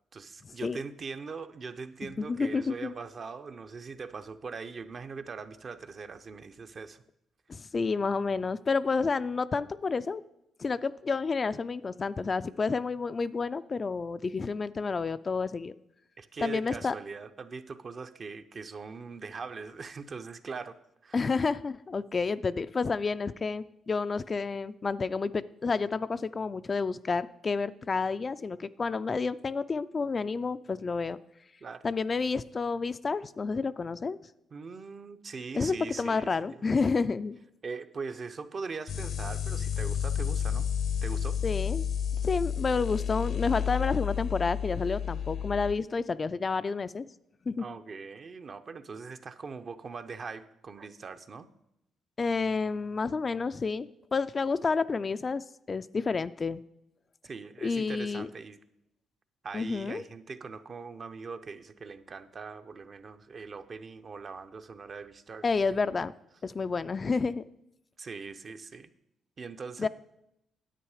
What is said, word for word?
Entonces, yo te Sí, entiendo, yo te entiendo que eso haya pasado. No sé si te pasó por ahí. Yo imagino que te habrás visto la tercera, si me dices eso. sí, más o menos. Pero pues, o sea, no tanto por eso, sino que yo en general soy muy inconstante. O sea, sí puede ser muy, muy, muy bueno, pero difícilmente me lo veo todo de seguido. Es que También de me está... casualidad has visto cosas que, que son dejables. Entonces, claro. Ok, entendí. Pues también es que yo no es que mantenga muy... pe- O sea, yo tampoco soy como mucho de buscar qué ver cada día, sino que cuando medio tengo tiempo, me animo, pues lo veo. Claro. También me he visto Beastars, no sé si lo conoces. Mm, sí, Eso es un sí, poquito más sí, raro. sí. Eh, pues eso podrías pensar, pero si te gusta, te gusta, ¿no? ¿Te gustó? Sí, sí, me gustó. Me falta verme la segunda temporada que ya salió, tampoco me la he visto y salió hace ya varios meses. Ok, no, pero entonces estás como un poco más de hype con Beastars, ¿no? Eh, más o menos, sí. Pues me ha gustado la premisa, es, es diferente. Sí, es interesante Y... y hay, hay ujú. gente, conozco un amigo que dice que le encanta por lo menos el opening o la banda sonora de Beastars. Ey, es verdad, es muy buena. Sí, sí, sí. ¿Y entonces?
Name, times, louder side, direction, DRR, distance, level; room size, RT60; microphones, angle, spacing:
voice 1, 0.1-7.0 16.2-20.8 21.0-21.3 31.6-31.8 34.5-36.7 37.6-40.7 41.0-41.4 47.6-51.5 57.2-58.6 59.4-65.4 68.0-68.9 69.4-69.9, right 4 dB, 45° right, 9 dB, 0.7 m, -41 dB
voice 2, 2.0-2.9 7.5-10.2 10.6-15.7 16.4-16.9 21.1-31.2 31.8-34.2 35.5-37.4 41.4-41.8 42.2-47.1 47.5-47.7 52.2-56.6 57.6-58.3 59.5-60.0 65.4-66.1 66.4-67.4 69.8-69.9, left 4 dB, 35° left, 13 dB, 0.3 m, -30 dB
sound 1, 38.9-45.7, left 8 dB, 65° left, 0.7 m, -31 dB
10.0 x 8.4 x 4.8 m, 0.82 s
cardioid pair, 90°, 0 cm